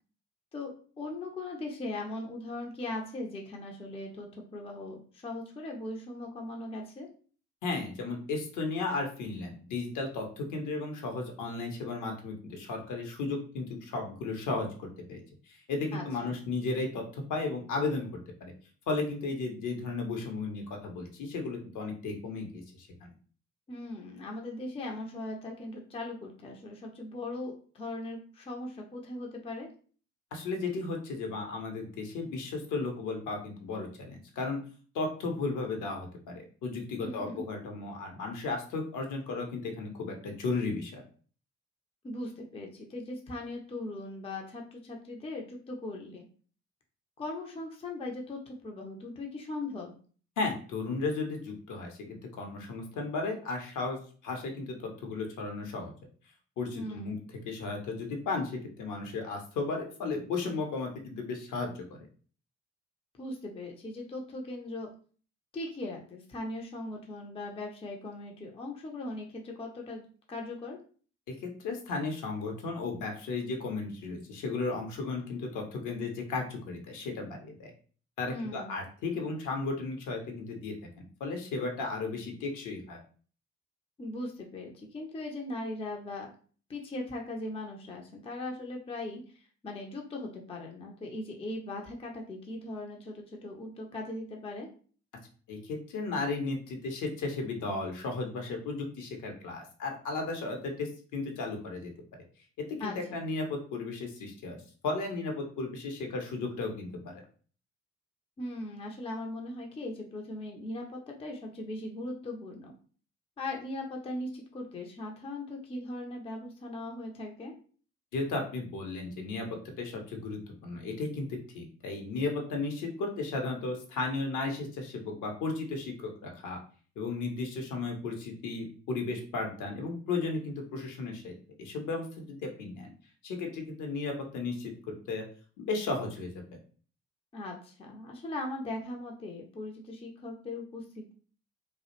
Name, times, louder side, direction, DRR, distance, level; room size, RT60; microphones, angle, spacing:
voice 1, 0.5-7.1 15.9-16.4 23.7-29.7 37.0-37.5 42.0-46.2 47.2-50.0 56.7-57.2 63.2-64.9 65.5-70.8 78.3-78.7 84.0-86.3 86.7-94.7 102.8-103.2 108.4-112.7 113.4-117.5 137.3-141.1, left 2 dB, 15° left, 1 dB, 0.5 m, -39 dB
voice 2, 7.6-15.2 15.5-18.5 18.9-23.1 30.3-34.6 34.9-41.0 50.4-55.9 56.6-57.2 57.5-62.1 71.3-77.7 78.2-80.7 81.2-83.0 95.5-101.9 102.7-104.6 104.8-107.1 118.1-119.5 119.8-126.6 127.0-131.3 131.6-132.9 133.2-135.2 135.6-136.6, left 3 dB, 50° left, 3 dB, 0.7 m, -35 dB
2.3 x 2.0 x 2.9 m, 0.42 s
figure-of-eight pair, 45°, 39 cm